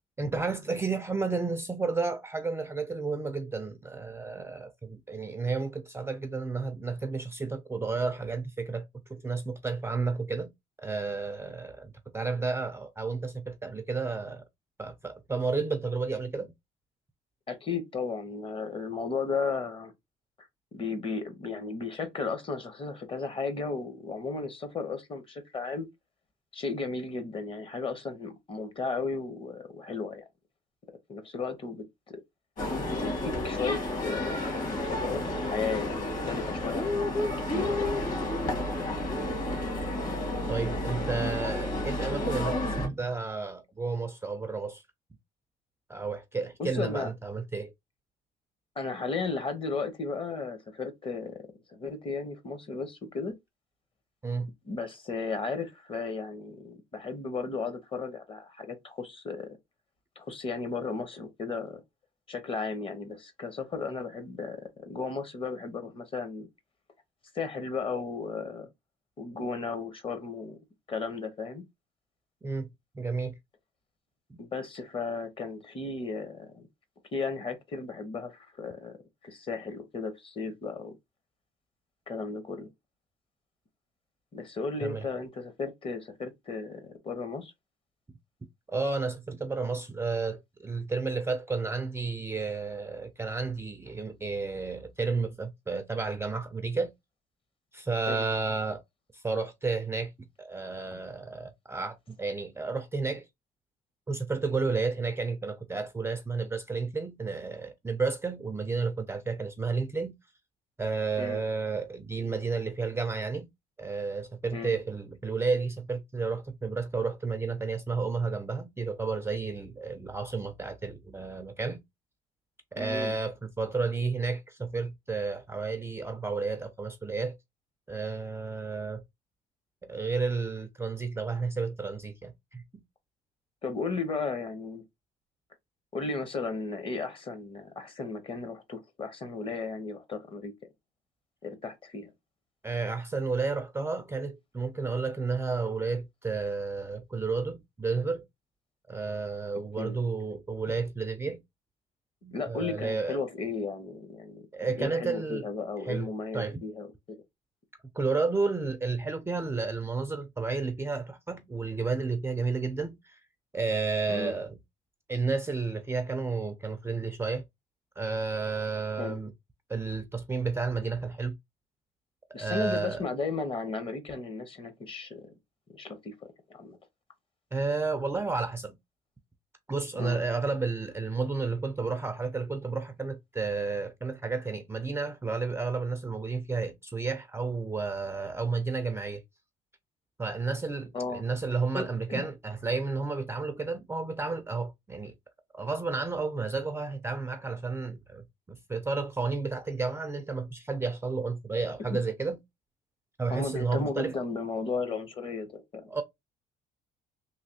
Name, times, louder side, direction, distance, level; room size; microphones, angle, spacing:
voice 1, 0.2-10.5 10.8-14.4 14.8-16.5 40.5-44.8 45.9-47.7 54.2-54.5 72.4-72.7 72.9-73.3 74.3-74.4 84.8-85.0 88.7-96.9 97.7-98.8 99.1-100.1 100.4-103.3 104.1-110.2 110.8-113.5 113.8-121.8 122.7-127.4 127.9-129.0 129.8-132.8 142.6-148.2 148.9-151.4 152.2-153.2 154.5-155.5 155.8-156.1 156.3-156.6 157.9-163.2 163.5-164.6 165.1-167.4 168.0-169.3 169.7-171.4 172.4-173.0 177.5-178.8 179.7-189.2 190.2-195.1 195.5-202.4 203.2-204.1 205.9-206.0, right 4 dB, 15° right, 0.4 m, -32 dB
voice 2, 17.5-19.9 20.7-25.9 26.5-30.2 31.1-32.2 32.9-34.4 34.8-37.7 46.6-47.1 48.8-53.3 54.6-59.6 60.2-61.8 62.3-66.5 67.3-68.7 69.2-70.6 70.9-71.6 74.4-76.6 77.1-79.0 79.2-81.0 82.1-82.7 84.3-87.5 98.1-98.2 111.2-111.4 114.5-114.8 122.8-123.1 133.6-134.8 135.9-140.5 141.4-142.1 149.8-149.9 152.3-157.2 164.1-164.3 169.0-169.2 172.3-175.3 175.7-176.8 180.0-180.2 190.9-191.2 191.7-191.8 192.1-192.2 201.9-202.0 203.3-205.9, left 4 dB, 30° left, 0.8 m, -35 dB
sound 1, 32.6-42.9, left 1 dB, 50° left, 1.6 m, -31 dB
3.2 x 2.7 x 2.7 m
cardioid pair, 110°, 17 cm